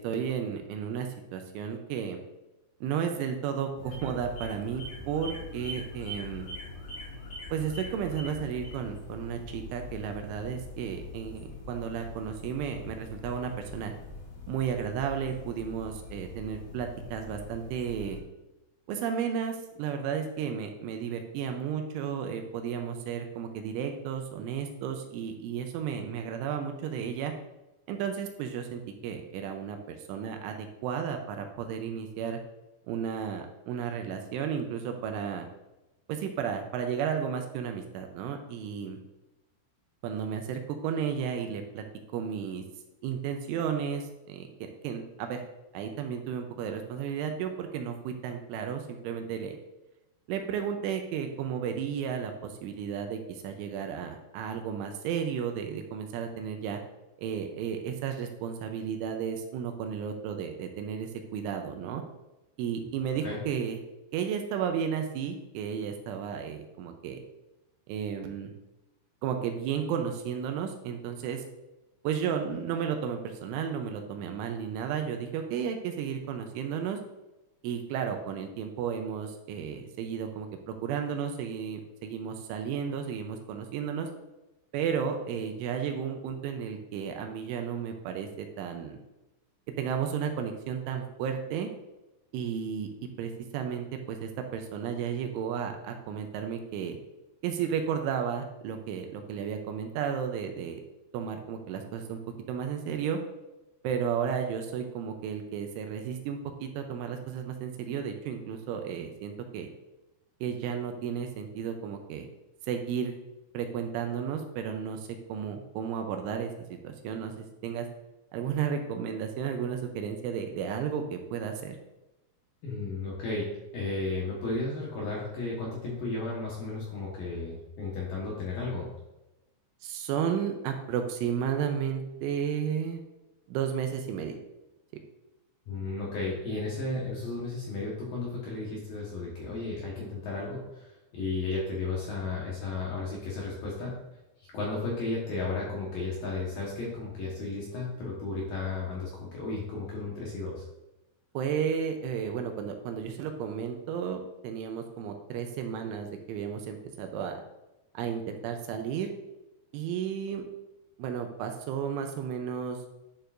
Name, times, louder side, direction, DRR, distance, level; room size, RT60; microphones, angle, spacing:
voice 1, 0.0-2.2 2.8-6.5 7.5-13.9 14.5-18.2 18.9-27.3 27.9-32.4 32.9-35.5 36.1-39.0 40.0-41.8 42.1-42.6 43.0-45.4 45.7-49.6 50.3-56.8 57.2-62.0 62.6-63.8 64.1-67.2 67.9-68.5 69.2-71.4 72.0-77.0 77.6-84.1 84.7-89.0 89.7-91.7 92.3-92.9 93.2-97.0 97.4-100.8 101.1-102.2 102.5-103.2 103.8-109.7 110.4-112.3 112.7-113.2 113.5-117.9 118.3-121.8 129.8-133.0 133.5-134.4 151.3-157.4 157.9-159.1 159.7-160.4 161.0-162.8, right 7 dB, 80° right, 5 dB, 3.0 m, -33 dB
sound 1, 3.8-18.2, left 2 dB, 50° left, 3.8 m, -43 dB
voice 2, 122.6-128.9 135.7-143.9 144.5-150.6, left 3 dB, 65° left, -5 dB, 2.3 m, -34 dB
11.5 x 6.7 x 2.6 m, 0.99 s
omnidirectional pair, 5.8 m